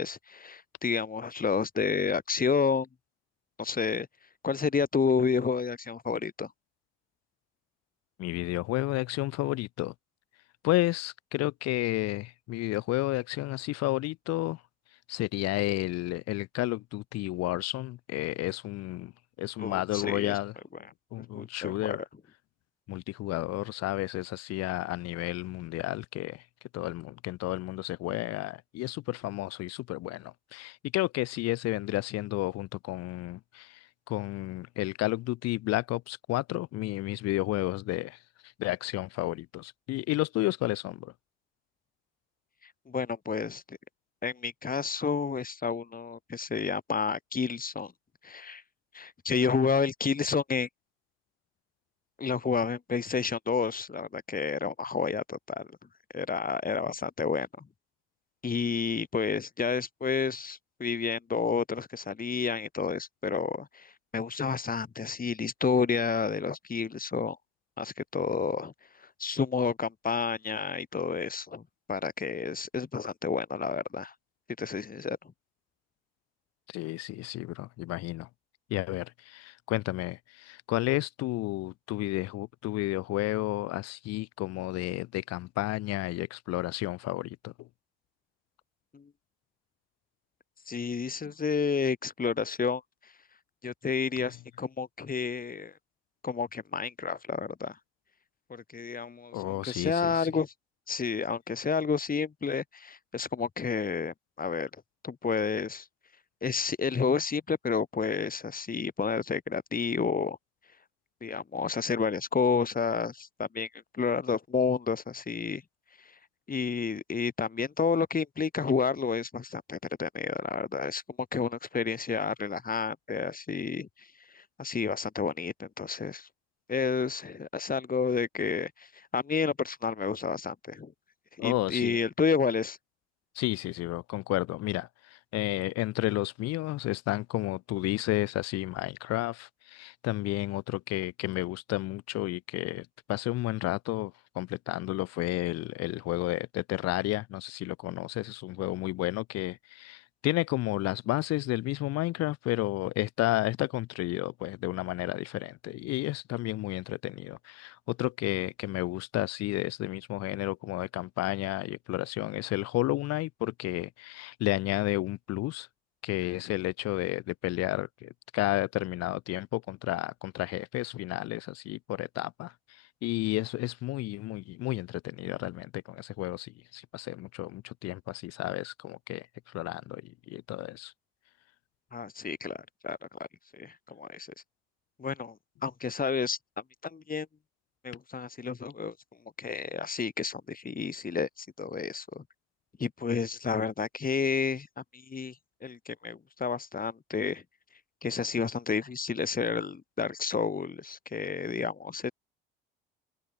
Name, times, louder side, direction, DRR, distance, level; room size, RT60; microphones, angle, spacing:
voice 1, 0.0-2.9 3.6-4.1 4.4-6.5 19.6-20.3 21.2-22.0 42.9-43.8 44.2-47.9 48.2-48.6 48.9-50.7 52.2-55.6 56.1-57.5 58.4-67.4 67.8-68.7 69.2-71.6 71.9-74.1 74.6-75.2 88.9-89.1 90.7-92.8 93.6-95.7 96.2-97.8 98.5-100.5 100.9-104.7 105.0-105.9 106.4-110.4 111.2-115.6 116.5-121.0 121.3-123.9 124.3-126.3 126.7-128.9 129.1-130.9 131.4-132.8 181.9-182.6 182.8-183.3 183.6-184.3 185.0-185.4 185.6-186.4 186.8-187.3 187.8-188.9 189.4-192.2 192.8-194.7 194.9-195.3 195.6-197.4 198.0-202.1, left 5 dB, 30° left, 5.3 m, -30 dB
voice 2, 8.2-9.9 10.6-14.6 15.1-19.1 19.4-20.5 21.1-22.0 22.9-26.4 26.7-38.2 38.6-41.1 76.7-78.3 78.7-87.7 91.2-91.3 99.3-100.3 131.4-132.0 133.4-165.7 166.0-179.3 179.5-180.9, left 17 dB, 55° left, 2.3 m, -32 dB
open air
hypercardioid pair, 60°, 29 cm